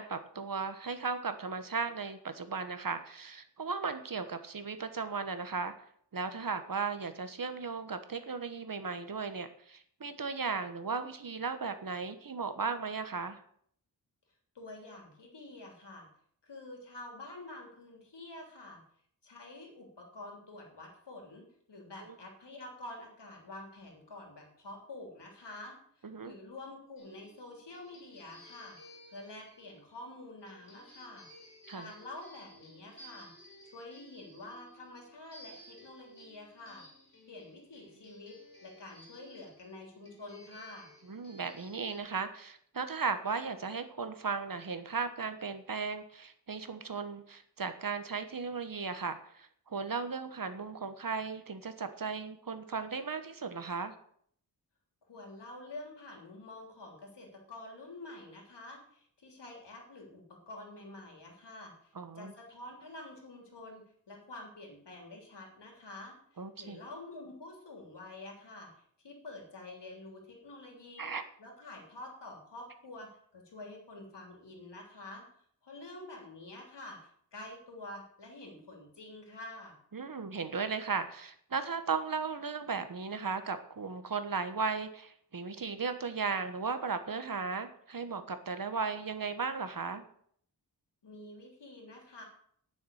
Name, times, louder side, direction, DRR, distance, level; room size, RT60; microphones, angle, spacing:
voice 1, 0.0-5.7 6.1-13.4 26.0-26.3 31.7-31.9 41.1-53.9 61.9-62.3 66.4-66.8 71.0-71.2 79.9-90.0, right 5 dB, 55° right, 9 dB, 1.3 m, -36 dB
voice 2, 14.6-16.1 16.4-18.8 19.2-28.8 29.1-31.3 31.7-33.3 33.7-36.8 37.3-40.9 55.1-71.1 71.4-75.2 75.6-79.7 91.0-92.2, left 2 dB, 90° left, 1 dB, 3.4 m, -48 dB
sound 1, 27.0-42.0, left 1 dB, 55° left, 4.1 m, -56 dB
9.4 x 7.1 x 8.7 m, 0.63 s
wide cardioid pair, 100°, 40 cm